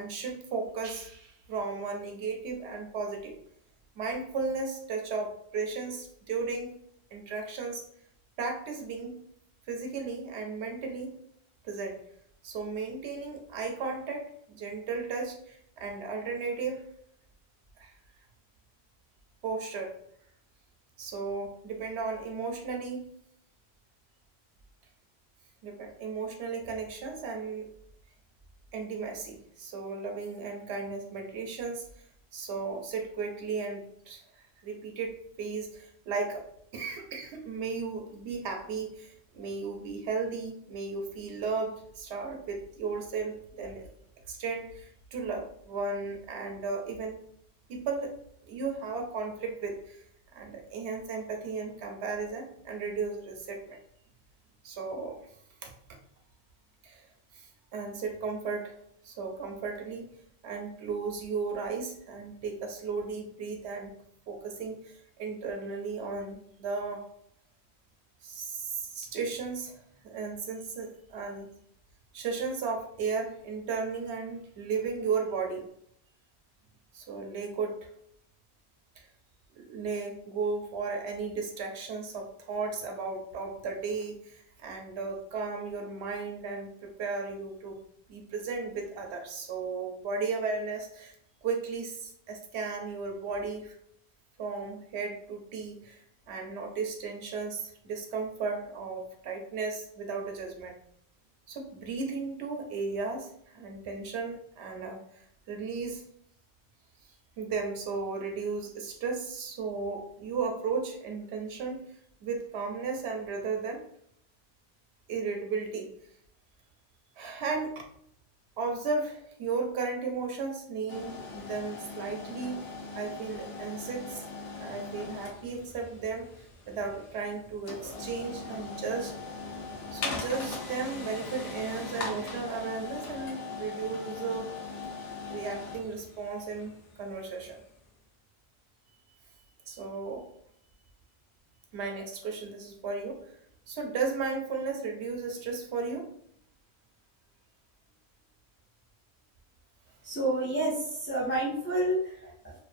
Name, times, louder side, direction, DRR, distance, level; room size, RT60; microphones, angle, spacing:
voice 1, 0.0-3.4 4.0-6.8 7.1-7.8 8.4-9.2 9.7-11.1 11.6-12.0 12.4-16.8 17.8-17.9 19.4-19.9 21.0-23.1 25.6-27.7 28.7-31.8 32.3-36.4 36.7-43.9 44.3-47.2 47.7-48.1 48.5-50.0 50.3-53.8 54.6-55.2 55.6-55.7 56.8-57.1 57.3-58.8 59.0-60.1 60.4-63.9 64.3-67.0 68.2-69.8 70.0-71.5 72.1-75.6 76.9-77.9 79.0-79.1 79.5-87.8 88.1-91.2 91.4-93.8 94.4-96.0 96.3-100.8 101.5-106.0 107.4-111.8 112.2-113.8 115.1-115.9 117.2-117.8 118.6-122.7 122.9-124.3 124.6-126.3 126.7-129.2 129.9-134.5 135.3-137.6 139.7-140.3 141.7-143.2 143.7-146.1, right 4 dB, 80° right, 3 dB, 0.8 m, -35 dB
sound 1, 120.9-137.7, left 3 dB, 70° left, 0.8 m, -40 dB
voice 2, 150.0-152.6, right 1 dB, 20° left, -5 dB, 0.3 m, -29 dB
2.5 x 2.1 x 2.4 m, 0.70 s
omnidirectional pair, 1.1 m